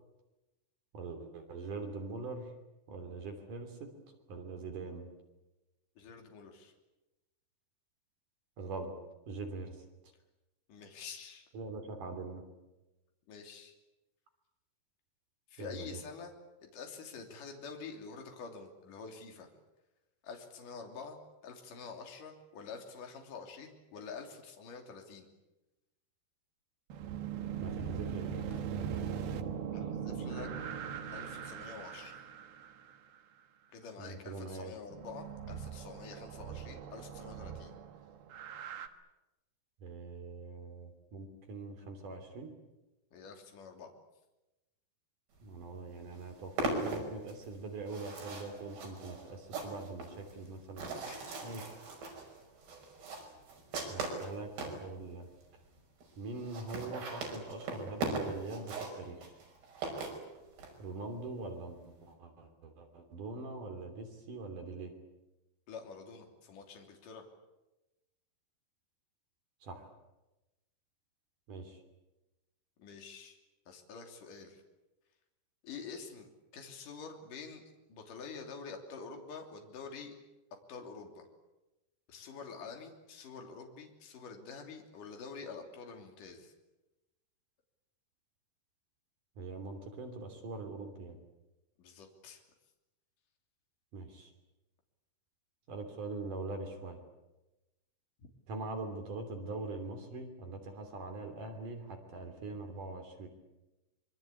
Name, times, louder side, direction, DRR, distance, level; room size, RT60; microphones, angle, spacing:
voice 1, 0.9-2.5 2.9-3.9 4.3-5.1 8.6-9.0 9.3-9.8 11.5-12.4 15.6-16.0 27.6-28.7 34.0-34.7 39.8-42.5 45.4-50.9 51.4-51.7 53.9-55.3 56.2-59.3 60.8-64.9 69.6-69.9 71.5-71.8 89.4-91.2 93.9-94.3 95.7-97.0 98.5-103.3, right 3 dB, 55° right, 5 dB, 4.4 m, -43 dB
voice 2, 6.0-6.7 10.7-11.5 13.3-13.7 15.5-19.5 20.2-25.3 29.7-30.5 31.1-32.2 33.7-37.8 43.1-43.9 51.0-51.3 65.7-67.3 72.8-73.4 73.7-74.6 75.6-77.6 77.9-80.2 80.7-81.3 82.1-86.5 91.8-92.4 98.2-98.3, left 5 dB, 55° left, 3 dB, 4.4 m, -47 dB
sound 1, 26.9-32.9 34.9-38.9, right 8 dB, 70° right, 3.2 m, -40 dB
sound 2, 45.6-45.7 46.0-54.8 55.4-55.5 55.7-55.8 56.0-56.1 56.3-60.7, right 3 dB, 85° right, 7.6 m, -39 dB
25.5 x 24.5 x 8.5 m, 1.0 s
omnidirectional pair, 4.6 m